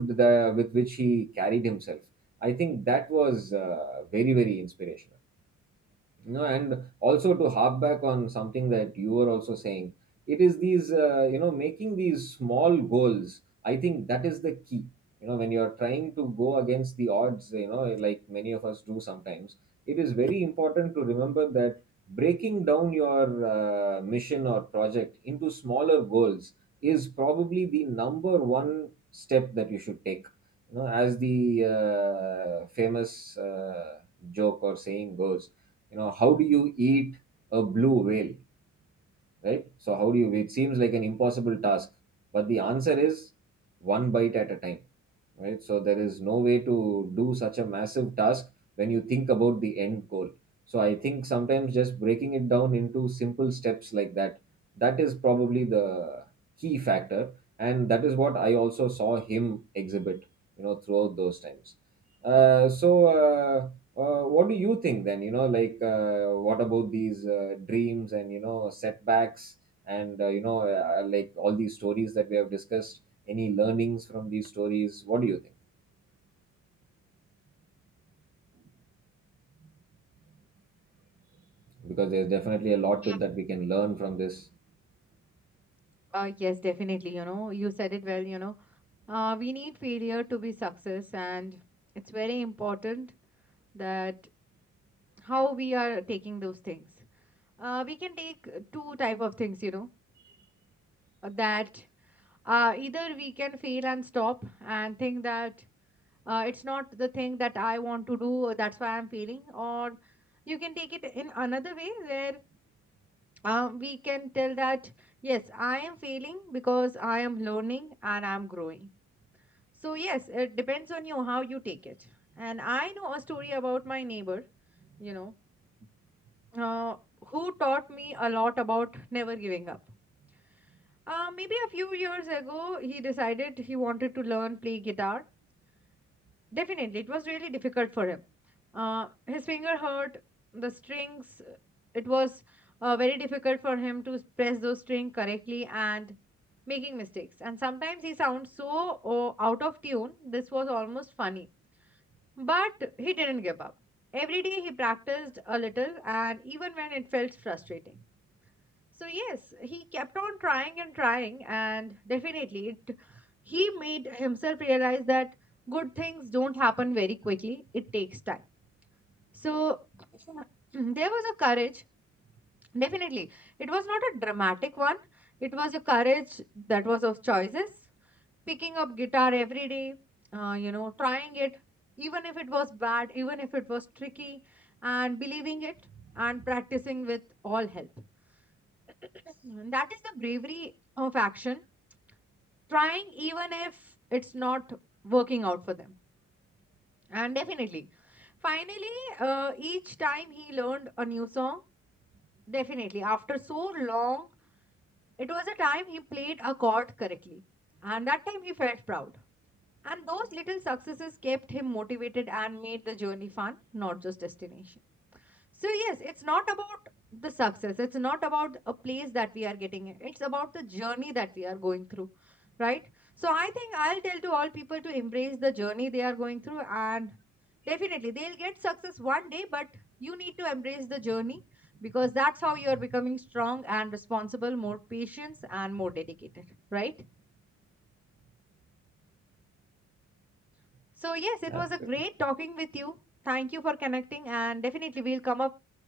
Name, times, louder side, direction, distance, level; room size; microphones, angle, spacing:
voice 1, 0.0-2.0 2.4-5.0 6.2-9.9 10.3-13.4 13.6-14.9 15.2-19.5 19.9-21.8 22.1-26.5 26.8-30.2 30.7-35.5 35.9-37.2 37.5-38.4 39.4-41.9 42.3-43.3 43.8-44.8 45.4-48.5 48.8-50.3 50.7-54.4 54.8-56.2 56.6-57.3 57.6-60.2 60.6-61.6 62.2-69.5 69.9-73.0 73.3-75.4 81.8-84.5 241.5-241.6, right 5 dB, 30° right, 0.9 m, -26 dB
voice 2, 86.1-88.5 89.1-91.6 92.1-93.1 93.7-94.2 95.2-96.9 97.6-99.9 101.2-101.9 102.5-105.5 106.3-110.0 110.5-112.4 113.4-114.9 115.2-118.9 119.8-122.1 122.4-124.4 125.0-125.3 126.5-127.0 127.3-129.8 131.1-135.2 136.5-138.2 138.7-140.1 140.5-141.6 141.9-142.4 142.8-146.1 146.7-151.5 152.4-153.7 154.1-157.8 159.0-162.8 163.5-165.3 165.7-168.4 169.3-170.4 170.7-171.8 172.7-175.0 175.4-177.7 178.5-180.0 180.3-181.5 182.0-184.4 184.8-185.7 186.2-187.9 189.4-190.7 191.0-191.6 192.7-193.8 194.1-194.6 195.0-195.9 197.1-197.9 198.1-201.6 202.5-204.3 205.2-207.4 207.8-209.1 209.8-214.7 215.6-216.8 217.1-222.1 222.6-222.8 223.2-227.1 227.7-229.7 230.0-231.4 231.8-236.4 236.7-236.9 241.0-243.0 243.3-245.5, equal, 5° right, 1.9 m, -31 dB
19.5 x 6.7 x 3.5 m
cardioid pair, 90°, 30 cm